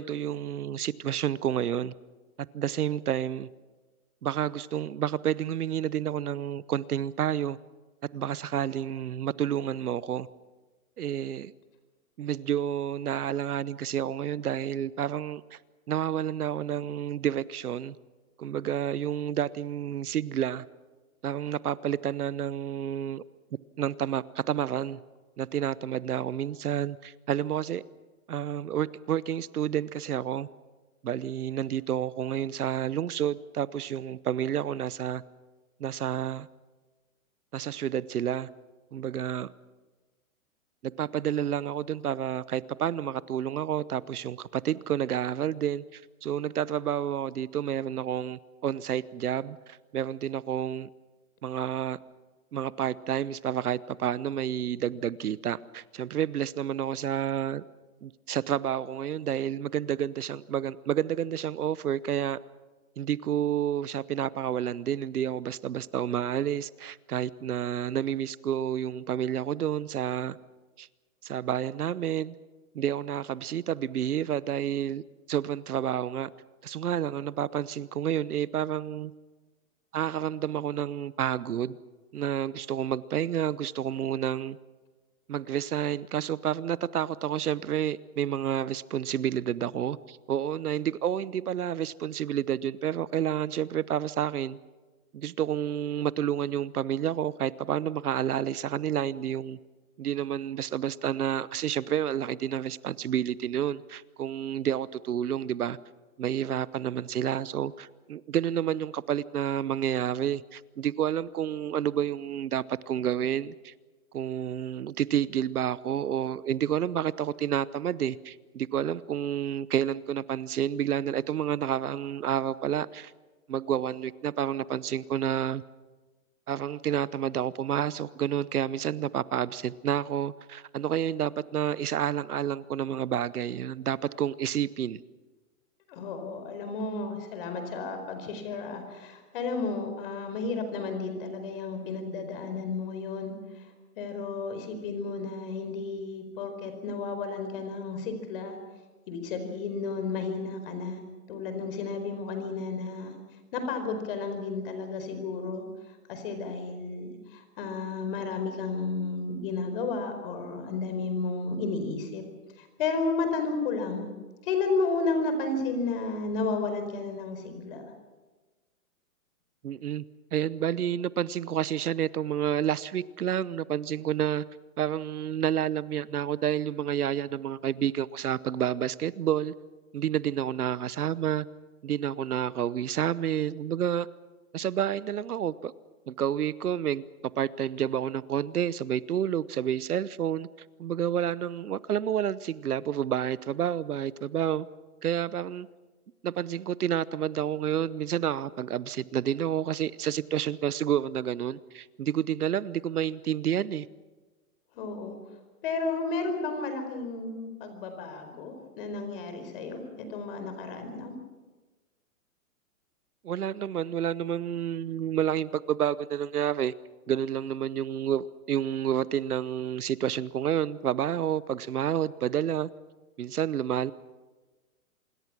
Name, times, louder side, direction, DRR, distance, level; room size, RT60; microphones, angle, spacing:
voice 1, 0.0-1.9 2.5-3.5 4.2-7.6 8.1-10.3 11.0-11.5 12.2-15.6 15.9-18.0 18.4-20.6 21.2-23.2 23.8-25.0 25.4-27.8 28.3-30.5 31.0-35.2 35.8-36.5 37.5-38.5 38.9-39.5 40.8-50.9 51.4-52.0 52.5-57.6 58.0-62.4 63.0-70.4 70.8-70.9 71.2-72.3 72.7-76.3 76.6-79.1 79.9-81.8 82.1-84.6 85.3-94.6 95.1-99.6 100.0-105.8 106.2-113.7 114.1-123.1 123.5-125.6 126.5-135.0 169.6-170.0 170.3-174.4 174.8-179.5 179.9-181.5 181.8-184.1 184.5-185.7 186.1-187.0 187.4-190.5 190.8-194.7 195.0-195.7 196.2-203.9 213.2-216.7 217.1-222.7 223.2-223.9, right 10 dB, 90° right, 19 dB, 1.0 m, -29 dB
voice 2, 135.9-143.3 144.0-148.6 149.1-151.0 151.3-153.2 153.5-155.6 156.1-162.2 162.8-164.0 164.4-167.8 204.8-205.1 205.6-211.1, left 4 dB, 40° left, 7 dB, 4.6 m, -32 dB
26.5 x 22.0 x 6.1 m, 1.3 s
hypercardioid pair, 165°, 44 cm